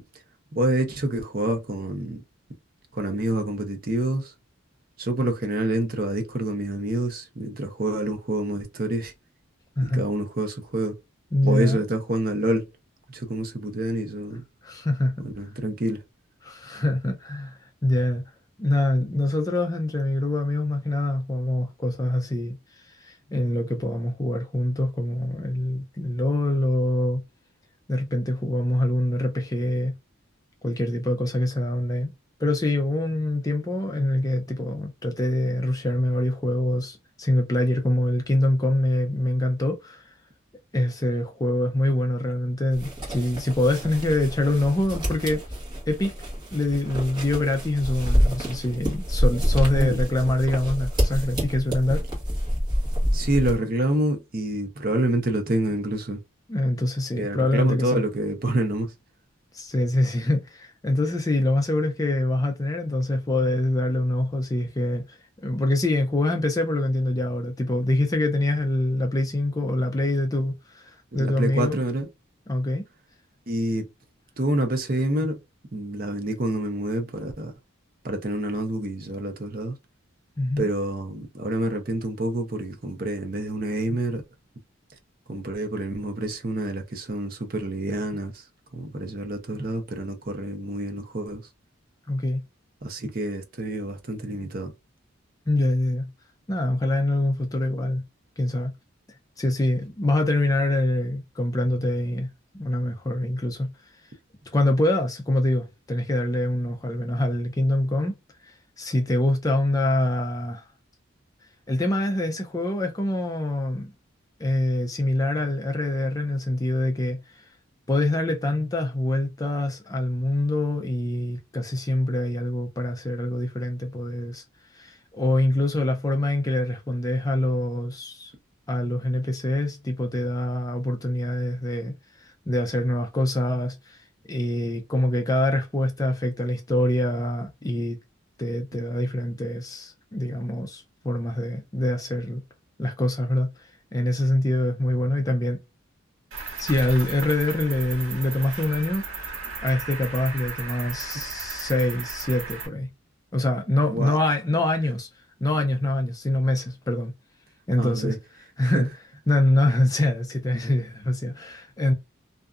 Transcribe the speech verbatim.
Vos de hecho que jugabas con, con amigos a competitivos. Yo por lo general entro a Discord con mis amigos mientras juego algún juego de modo historia y cada uno juega su juego. O ellos Ya. están jugando al LOL. Escucho cómo se putean y yo, bueno, tranquilo. Ya. Nada, nosotros entre mi grupo de amigos más que nada jugamos cosas así en lo que podamos jugar juntos, como el, el LOL o de repente jugamos algún R P G, cualquier tipo de cosa que sea online. Pero sí, hubo un tiempo en el que tipo traté de rushearme varios juegos single player como el Kingdom Come me, me encantó. Ese juego es muy bueno realmente. Si, si podés tenés que echarle un ojo porque Epic le, di- le dio gratis en su momento. No sé si son- sos de reclamar, digamos, las cosas gratis que suelen dar. Sí, lo reclamo y probablemente lo tenga incluso. Entonces sí, Eh, probablemente reclamo que todo sea. lo que ponen nomás. Sí, sí, sí. Entonces sí, lo más seguro es que vas a tener, entonces podés darle un ojo si es que... Porque sí, jugás en P C por lo que entiendo ya ahora. Tipo, dijiste que tenías el- la Play cinco o la Play de tu, de La tu Play cuatro amigo. era. Ok. Y tuve una P C gamer, la vendí cuando me mudé para, para tener una notebook y llevarla a todos lados. Ujú. Pero ahora me arrepiento un poco porque compré, en vez de una gamer, compré por el mismo precio una de las que son súper livianas, como para llevarla a todos lados, pero no corre muy bien los juegos. Ok. Así que estoy bastante limitado. Ya, ya, ya. Nada, ojalá en algún futuro igual, quién sabe. Sí, sí, vas a terminar eh, comprándote una mejor incluso. Cuando puedas, como te digo, tenés que darle un ojo al menos al Kingdom Come. Si te gusta onda... El tema es de ese juego es como eh, similar al R D R en el sentido de que podés darle tantas vueltas al mundo y casi siempre hay algo para hacer, algo diferente. Podés o incluso la forma en que le respondes a los, a los N P Cs, tipo te da oportunidades de, de hacer nuevas cosas y como que cada respuesta afecta a la historia y te, te da diferentes, digamos, formas de, de hacer las cosas, ¿verdad? En ese sentido es muy bueno y también si al R D R le, le tomaste un año, a este capaz le tomas seis, siete por ahí. O sea, no, no, Wow. a- no años, no años, no años, sino meses, perdón. Ah, Entonces, ok. no, no, o sea, siete años es demasiado.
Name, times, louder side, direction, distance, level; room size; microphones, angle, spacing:
voice 1, 0.5-2.2 2.9-4.3 5.0-9.1 9.8-11.0 11.4-12.7 13.1-14.4 15.2-16.0 49.7-50.0 53.1-56.2 57.2-58.9 71.2-72.1 73.5-73.9 74.4-75.4 75.7-77.5 78.0-79.8 80.6-84.2 85.3-88.4 88.7-91.4 92.8-94.7 151.2-151.3 153.9-154.2 157.8-158.2 158.6-158.8, right 1 dB, 45° right, 0.7 m, -27 dB
voice 2, 11.3-11.8 14.6-15.3 16.4-18.2 18.6-27.2 27.9-29.9 30.6-32.1 32.4-40.2 40.7-45.5 45.9-46.1 46.5-52.0 56.5-58.0 59.5-71.8 72.5-72.9 80.4-80.7 92.1-92.4 95.5-96.1 96.5-98.0 98.4-98.7 99.4-102.3 102.6-103.7 104.5-108.2 108.4-110.6 111.7-113.9 114.4-117.5 117.9-124.4 124.7-128.3 128.7-138.0 138.4-142.4 142.8-145.6 146.6-149.3 149.6-152.9 153.3-155.1 155.4-157.1 157.7-158.2 158.6-158.9 159.3-161.9, left 1 dB, 15° left, 0.4 m, -25 dB
sound 1, 42.7-53.6, equal, 20° right, 1.1 m, -27 dB
Cricket, 146.3-152.7, right 4 dB, 80° right, 1.5 m, -35 dB
2.6 x 2.4 x 2.3 m
head